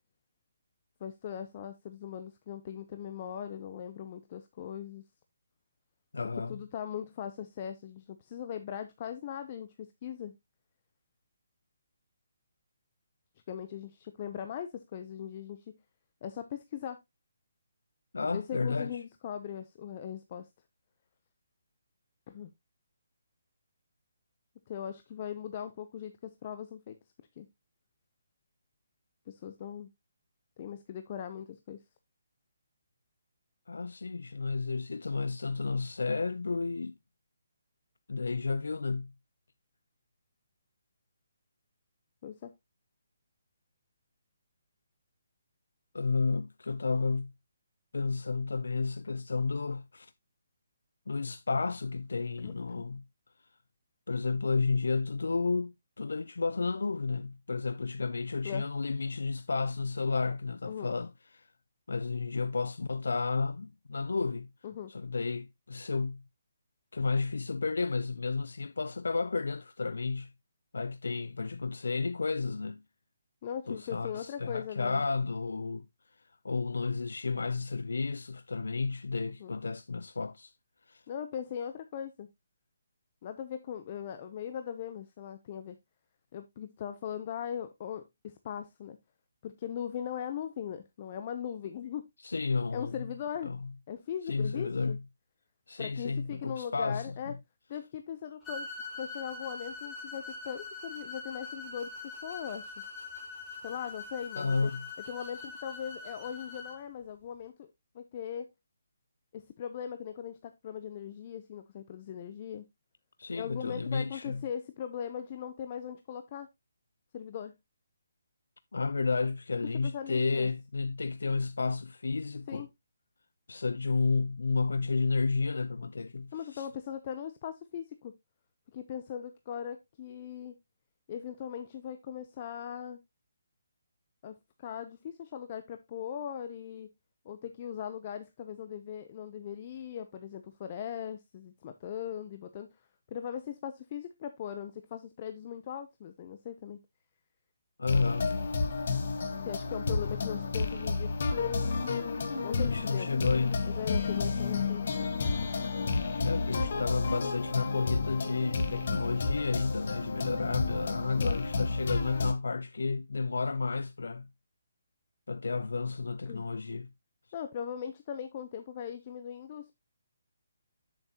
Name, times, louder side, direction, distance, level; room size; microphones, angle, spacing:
voice 1, 1.0-5.0 6.5-10.4 13.5-15.7 16.2-17.0 18.2-20.5 22.3-22.5 24.7-27.0 27.4-27.5 29.3-29.9 30.6-31.8 42.2-42.5 52.4-52.8 58.4-58.7 60.7-60.9 64.6-64.9 73.4-75.0 79.4-79.5 81.1-82.3 83.2-85.8 86.3-89.0 89.4-92.1 92.7-93.5 93.9-95.0 95.8-97.3 97.7-98.7 99.0-102.7 103.6-104.7 105.1-107.7 107.9-108.5 109.3-112.7 113.3-116.5 117.1-117.5 119.7-120.5 122.5-122.7 126.3-128.1 128.7-130.6 131.1-133.0 134.2-136.9 137.2-142.7 143.1-146.8 149.4-151.6 152.4-153.1 153.6-154.8 161.2-161.4 166.3-166.5 167.3-169.7, left 9 dB, 30° left, 0.5 m, -39 dB
voice 2, 6.1-6.6 18.1-19.0 33.7-37.0 38.1-39.1 45.9-47.3 47.9-50.1 51.1-53.0 54.1-61.5 61.9-64.5 64.9-66.2 66.9-70.3 70.7-72.8 73.7-75.8 76.4-80.5 80.9-81.0 92.2-93.1 93.4-93.7 94.3-95.0 95.7-97.3 104.4-104.9 113.2-114.4 118.7-122.7 123.5-126.7 147.8-148.4 152.6-153.7 156.2-164.3 165.3-166.9, left 4 dB, 90° left, 0.4 m, -32 dB
sound 1, 98.4-106.8, left 4 dB, 10° left, 4.0 m, -43 dB
sound 2, 147.9-162.3, left 4 dB, 50° left, 1.4 m, -31 dB
7.9 x 7.2 x 2.8 m
hypercardioid pair, 170°, 0 cm